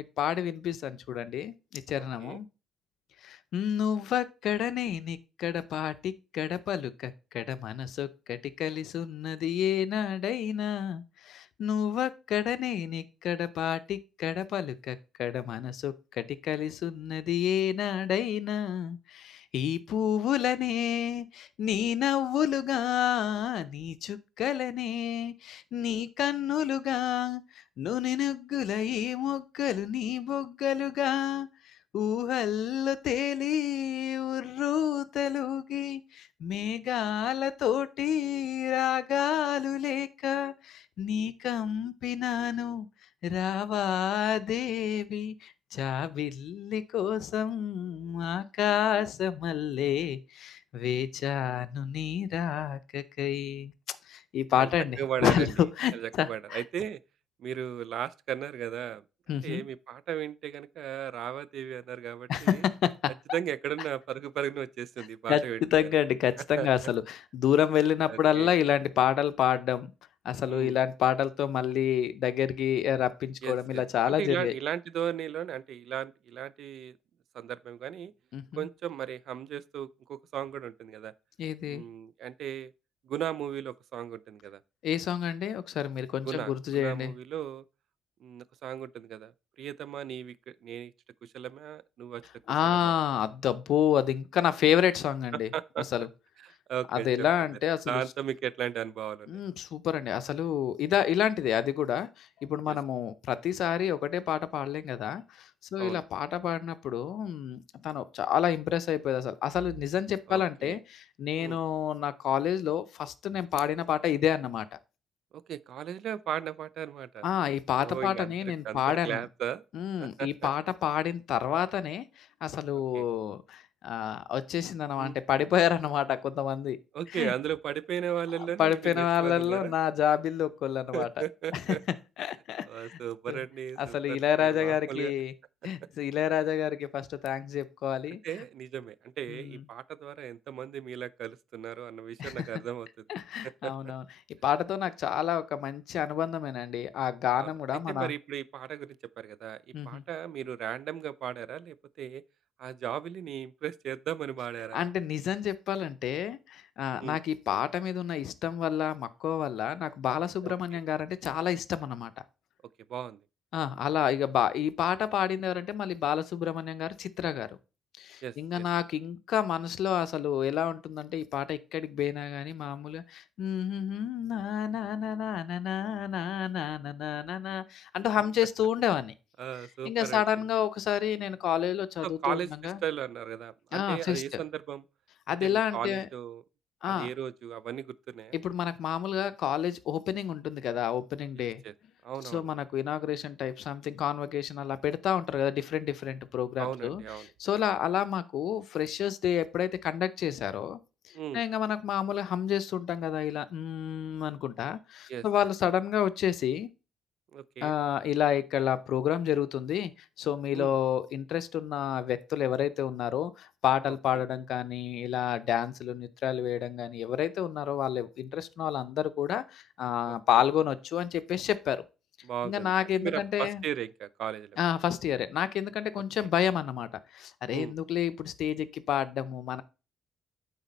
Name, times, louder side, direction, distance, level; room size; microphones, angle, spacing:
voice 1, 0.0-2.5 3.2-27.4 27.8-31.5 31.9-42.9 43.2-55.5 55.8-56.6 59.3-59.6 62.3-63.1 65.3-69.9 70.2-74.5 78.3-78.7 81.4-81.8 84.8-87.1 92.5-95.5 95.9-96.1 96.9-98.0 99.3-114.8 117.2-119.2 119.7-126.8 127.1-127.3 128.6-131.1 132.2-133.0 133.3-133.4 133.8-135.3 135.6-138.2 139.3-139.6 142.2-142.5 143.1-148.1 149.7-150.0 154.7-162.1 163.5-167.6 168.0-179.1 179.8-182.4 182.6-182.8 183.7-184.4 185.3-186.1 186.8-187.1 188.3-191.6 192.3-197.0 197.4-200.8 201.1-206.7 207.6-209.9 210.2-221.8 222.4-223.6 224.6-229.6, left 10 dB, 75° left, 0.5 m, -29 dB
voice 2, 55.0-55.5 55.9-57.0 57.4-59.0 59.4-62.6 63.3-65.9 66.6-66.7 68.1-68.5 70.5-70.7 73.4-77.0 77.3-78.1 78.6-81.1 81.7-82.7 83.1-84.6 86.3-87.6 88.2-89.3 89.6-90.9 91.3-92.3 92.6-93.0 95.5-95.9 96.4-97.1 97.9-99.4 102.7-102.8 105.8-106.0 110.3-110.8 111.4-111.6 115.3-117.3 117.8-119.6 120.0-120.5 122.9-123.1 125.0-125.5 126.9-129.7 130.9-131.8 132.7-135.1 138.2-142.9 143.4-143.9 147.3-147.5 147.9-152.2 152.6-154.9 157.0-157.2 160.4-160.5 162.9-163.2 168.2-168.7 179.4-180.2 182.0-184.8 185.4-186.4 186.9-188.3 191.4-191.7 192.0-192.5 196.6-197.3 201.1-201.4 205.1-205.2 207.3-207.7 210.5-210.7 220.1-220.4 222.2-222.7 223.0-224.6 226.2-226.3 227.5-227.7, right 10 dB, 70° right, 0.4 m, -36 dB
9.0 x 4.1 x 4.1 m
cardioid pair, 90°, 0 cm